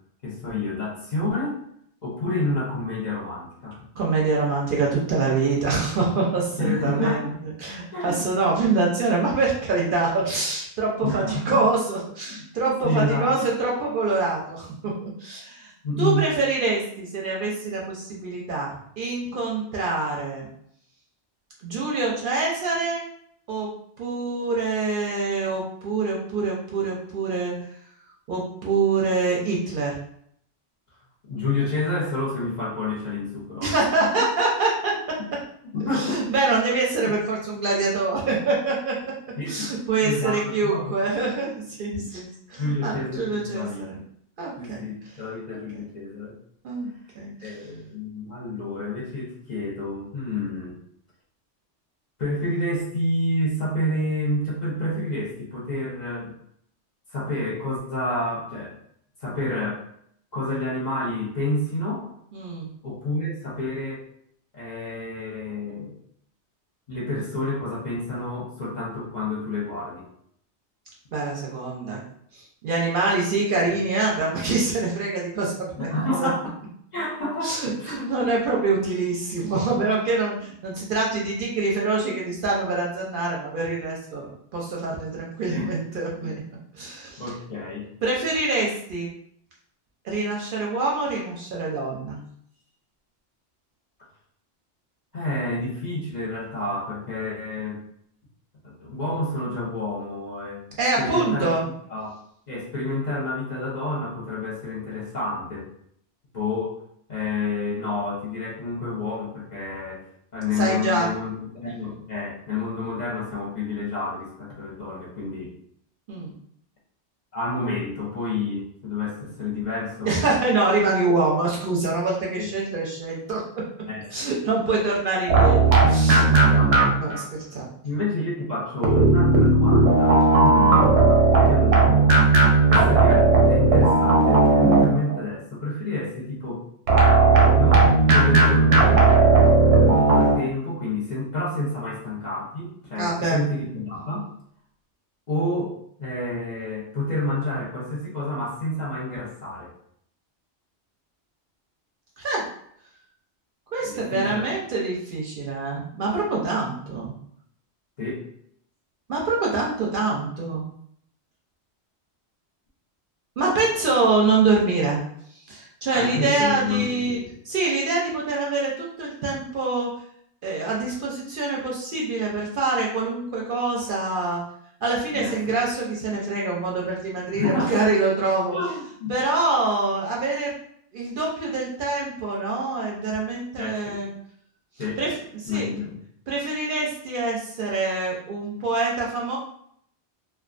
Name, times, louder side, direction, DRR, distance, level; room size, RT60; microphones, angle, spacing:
voice 1, 0.2-1.6 2.0-3.8 6.6-7.3 7.9-8.5 11.0-11.7 12.3-13.5 15.8-16.3 31.2-33.8 34.9-35.0 35.7-36.2 37.0-37.1 39.4-39.7 40.0-41.0 42.0-42.1 42.6-43.9 44.6-46.3 47.4-50.8 52.2-56.3 57.1-58.8 59.2-59.8 60.3-62.1 62.8-64.0 64.5-65.9 66.9-70.1 75.7-76.5 76.9-78.2 85.5-85.7 86.2-86.4 87.2-87.9 95.1-97.8 98.6-100.6 101.0-101.5 101.9-102.1 102.5-105.7 106.3-106.8 107.1-110.0 110.3-115.6 117.3-120.3 122.4-122.5 123.9-124.8 126.4-127.0 127.8-132.2 132.7-136.6 137.5-139.3 139.9-144.3 145.3-149.7 153.8-154.5 158.0-158.3 165.9-167.2 175.1-175.4 177.3-177.8 178.5-179.1 183.6-184.0 184.8-185.0 185.5-186.0, left 2 dB, 50° left, -5 dB, 0.6 m, -29 dB
voice 2, 3.9-7.3 7.6-15.7 16.0-20.5 21.6-23.0 23.5-23.7 24.0-27.5 28.3-30.0 33.6-35.2 35.9-39.0 39.5-43.9 44.4-44.9 45.5-45.6 46.6-47.6 62.3-62.7 71.1-72.0 72.3-75.9 76.2-76.3 77.4-86.3 86.8-87.2 88.0-89.1 90.0-92.2 100.8-101.7 110.6-111.1 116.1-116.3 120.0-123.6 124.1-126.3 127.0-127.7 143.0-143.4 152.2-152.4 153.7-157.1 159.1-160.6 163.4-165.0 165.5-167.2 167.5-169.9 170.4-174.4 174.8-178.6 179.1-180.5 180.9-184.1 185.0-185.1 185.4-185.7 186.3-189.4, right 3 dB, 60° right, -3 dB, 0.6 m, -25 dB
sound 1, 125.3-127.2 128.8-135.2 136.9-140.4, right 3 dB, 90° right, 0.9 m, -16 dB
2.4 x 2.2 x 2.4 m, 0.67 s
omnidirectional pair, 1.1 m